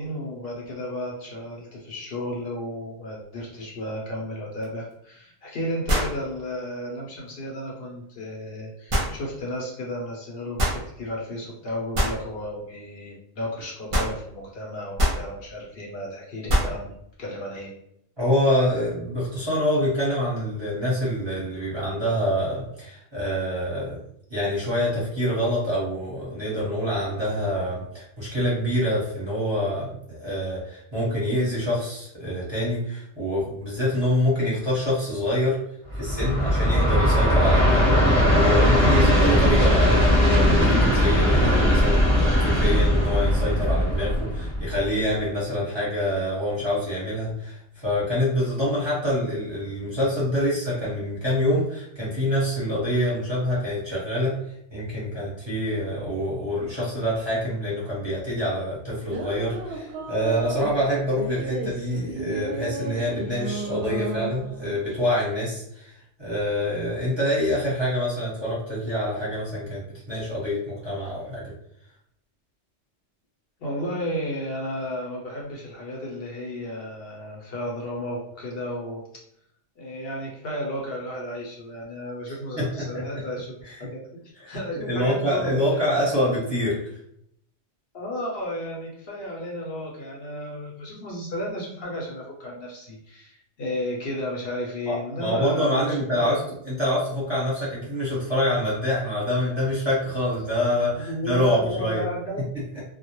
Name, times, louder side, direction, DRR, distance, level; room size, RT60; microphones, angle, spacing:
voice 1, 0.0-17.7 73.6-79.1 79.8-84.0 84.5-86.2 87.9-96.4 100.9-102.5, equal, 60° left, -2 dB, 0.8 m, -33 dB
sound 1, 4.6-4.7 5.9-6.2 8.9-9.1 10.6-10.8 11.9-12.2 13.9-14.2 15.0-15.2 16.5-16.7, equal, 45° right, 0.4 m, -23 dB
voice 2, 18.2-24.0 24.3-35.6 36.0-54.3 54.7-65.9 66.2-69.8 70.1-71.4 82.6-82.7 82.9-83.0 84.4-86.9 94.9-102.0, equal, 25° right, -8 dB, 0.8 m, -26 dB
Train, 35.9-45.1, equal, 20° left, 0.7 m, -19 dB
sound 2, 59.1-65.0, right 3 dB, 65° right, 0.8 m, -34 dB
2.2 x 2.0 x 2.8 m, 0.73 s
omnidirectional pair, 1.2 m